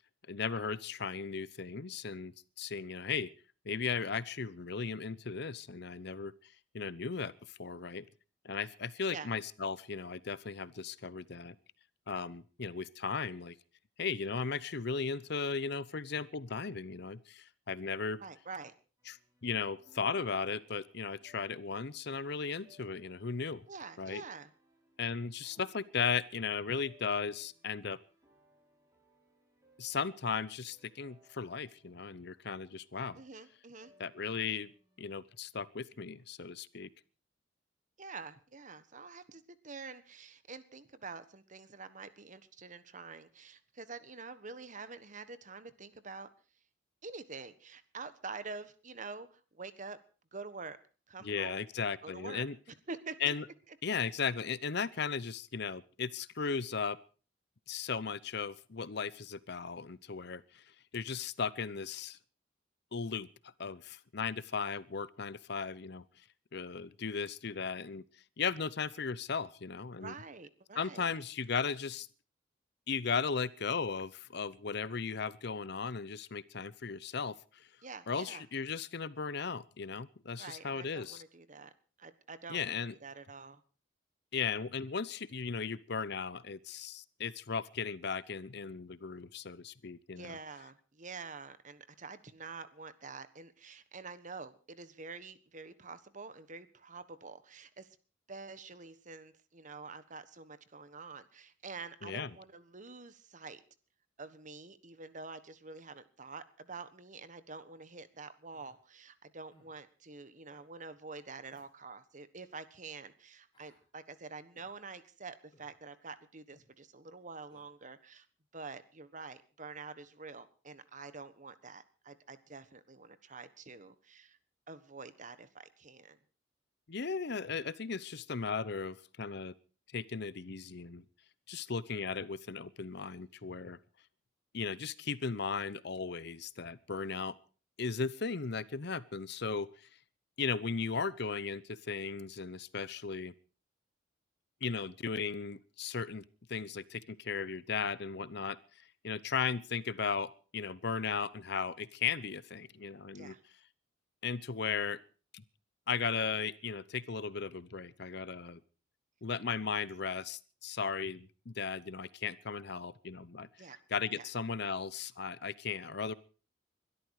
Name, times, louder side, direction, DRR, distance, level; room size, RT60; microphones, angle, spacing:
voice 1, 0.3-2.3 2.6-3.3 3.7-6.3 6.7-7.3 7.6-8.0 8.4-11.6 12.1-13.6 14.0-18.2 19.1-19.2 19.4-23.6 24.0-24.2 25.0-28.0 29.8-33.2 34.0-34.7 35.0-36.9 51.2-52.5 53.2-53.4 53.8-57.0 57.7-60.6 60.9-62.2 62.9-63.3 63.6-66.0 66.5-68.0 68.4-70.1 70.7-72.1 72.9-77.3 78.1-81.2 82.5-82.9 84.3-90.4 102.0-102.3 126.9-129.5 129.9-131.0 131.5-133.8 134.5-137.3 137.8-139.7 140.4-143.3 144.6-146.2 146.5-148.6 149.0-153.3 154.2-155.0 155.3-155.4 155.9-158.6 159.2-163.5 163.9-166.1, left 5 dB, 60° left, 19 dB, 0.8 m, -36 dB
voice 2, 18.2-18.7 23.7-24.5 33.1-33.9 38.0-46.3 47.0-50.0 50.3-50.8 51.1-51.6 52.0-52.4 52.9-53.3 70.0-71.1 77.8-78.4 80.4-81.7 82.0-83.6 90.2-97.9 98.3-103.6 104.2-118.3 118.5-124.4 124.7-126.2 153.1-153.4 163.6-163.8 164.1-164.3, right 4 dB, 45° right, 13 dB, 1.4 m, -47 dB
sound 1, 19.0-35.1, equal, 15° right, 5.9 m, -69 dB
Human voice, 108.5-108.7 109.5-109.7 110.5-110.7 111.5-111.7 112.5-112.7 113.5-113.8 114.5-114.7 115.5-115.7 116.5-116.7 117.5-117.7, left 1 dB, 25° left, 5.6 m, -66 dB
22.0 x 13.0 x 4.8 m, 0.37 s
head